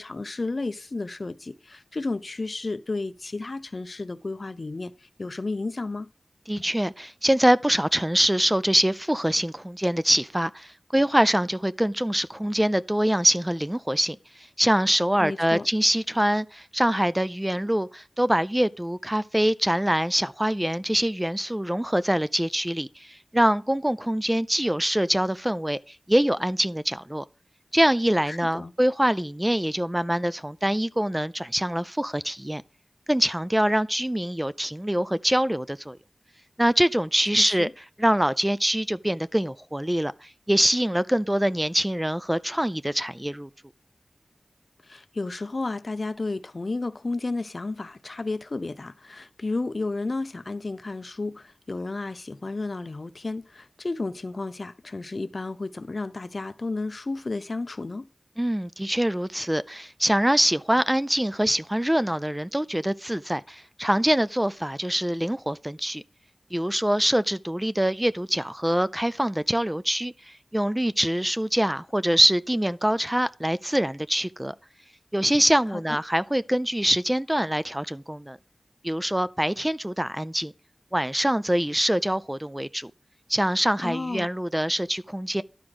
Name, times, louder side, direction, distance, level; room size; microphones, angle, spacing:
voice 1, 0.0-6.1 6.6-6.7 15.2-15.7 28.3-28.7 37.4-37.7 44.8-58.1 75.7-76.0 83.8-84.3, left 3 dB, 50° left, 0.6 m, -32 dB
voice 2, 6.5-27.2 27.7-32.6 33.1-36.0 36.6-37.7 38.0-43.5 58.4-66.0 66.5-74.5 75.1-78.4 78.8-80.5 80.9-82.9 83.3-85.4, equal, 10° right, 0.4 m, -24 dB
11.5 x 4.9 x 6.0 m
wide cardioid pair, 80°, 0 cm